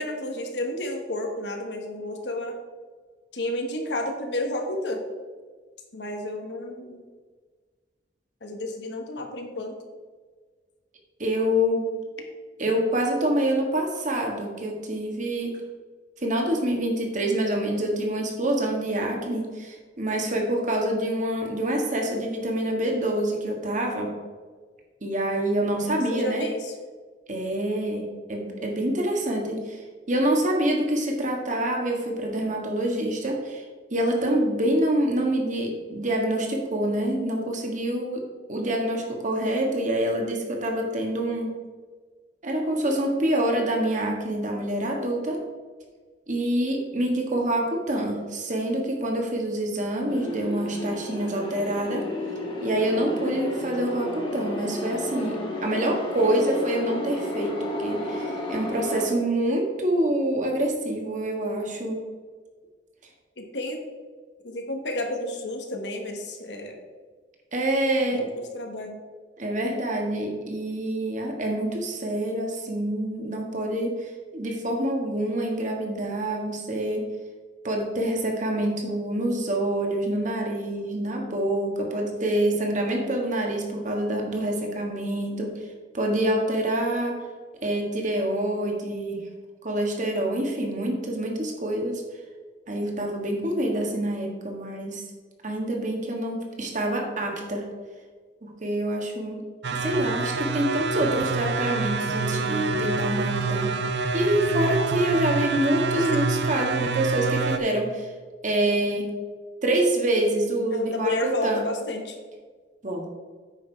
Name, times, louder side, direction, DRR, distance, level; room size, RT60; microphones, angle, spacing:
voice 1, 0.0-2.6 3.3-5.0 5.9-7.0 8.4-9.8 25.8-26.7 63.4-63.8 64.4-66.8 68.1-68.3 68.5-69.0 100.0-100.2 106.0-106.2 110.7-112.2, left 1 dB, 75° left, 3 dB, 1.4 m, -31 dB
voice 2, 11.2-11.8 12.6-15.6 16.2-24.1 25.0-26.5 27.3-33.6 33.9-38.2 38.5-41.5 42.4-45.4 46.3-52.1 52.6-62.0 67.5-68.2 69.4-77.1 77.6-85.5 85.9-87.2 87.6-89.2 89.6-92.0 92.7-95.0 95.4-97.7 98.4-99.4 99.8-103.7 104.1-108.1 108.4-109.1 109.6-111.6 112.8-113.1, right 1 dB, 45° right, 1 dB, 1.7 m, -26 dB
sound 1, 50.1-59.1, left 1 dB, 30° left, 1.6 m, -32 dB
sound 2, 99.6-107.6, right 4 dB, 75° right, 0.6 m, -27 dB
9.0 x 6.0 x 4.6 m, 1.5 s
head